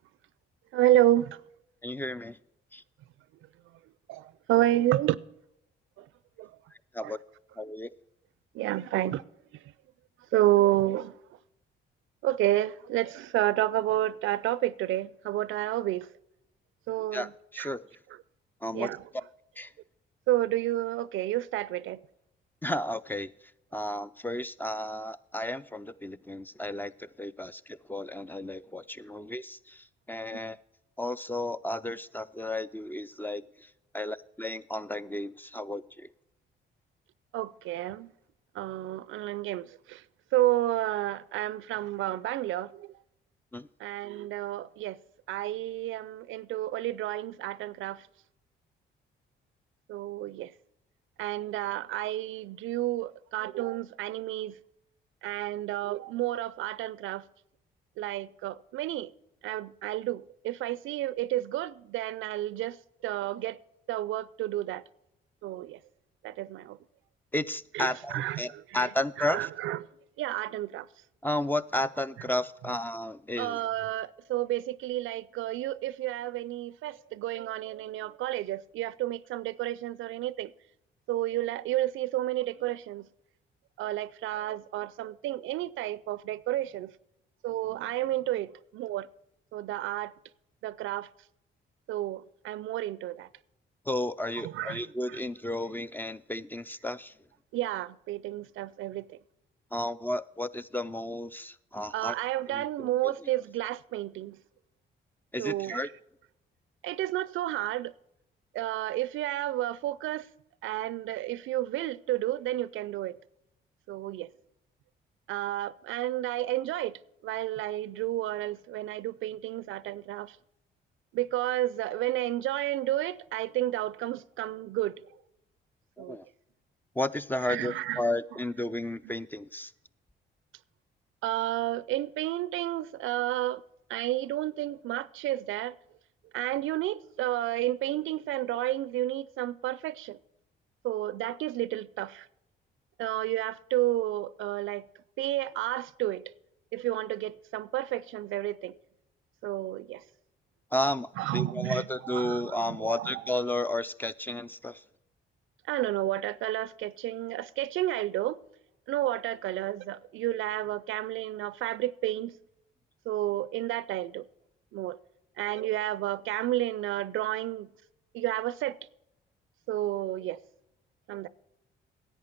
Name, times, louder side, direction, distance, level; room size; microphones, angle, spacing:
voice 1, 0.7-1.4 4.1-5.2 6.0-6.1 6.4-6.5 7.0-7.1 8.5-9.2 10.3-11.2 12.2-16.1 16.9-17.3 17.6-17.7 18.7-19.0 20.3-22.0 30.3-30.4 37.3-38.1 38.5-40.0 40.3-42.9 43.8-45.0 45.3-48.0 49.9-50.5 51.2-54.6 55.2-57.2 58.0-59.1 59.4-62.8 63.0-63.6 63.9-64.8 65.4-65.8 66.2-66.8 67.7-68.9 69.2-69.8 70.2-70.9 73.4-80.5 81.1-83.1 83.8-86.9 87.4-89.1 89.5-90.1 90.6-91.1 91.9-93.3 94.4-95.2 97.5-99.1 101.9-104.4 105.4-105.8 106.8-107.9 108.5-110.3 110.6-113.2 113.9-114.3 115.3-120.4 121.1-125.1 126.0-126.2 127.5-128.0 131.2-133.6 133.9-135.7 136.3-140.2 140.8-142.3 143.0-144.8 145.2-146.2 146.7-148.7 149.4-150.0 151.2-153.2 155.7-158.4 158.9-162.4 163.1-164.2 164.7-165.0 165.4-167.7 168.1-168.8 169.7-170.4 171.1-171.3, right 14 dB, 80° right, 0.5 m, -30 dB
voice 2, 1.8-2.4 2.7-2.8 6.9-7.2 7.6-7.9 17.1-17.8 18.6-18.9 19.6-19.7 22.6-23.3 23.7-30.6 31.0-36.1 43.5-43.7 67.3-69.5 71.2-73.6 93.9-97.1 99.7-102.2 102.5-103.1 105.3-105.9 126.0-126.3 127.0-129.7 150.7-154.8, left 1 dB, 10° left, 0.4 m, -33 dB
11.0 x 8.6 x 5.8 m
cardioid pair, 90°, 20 cm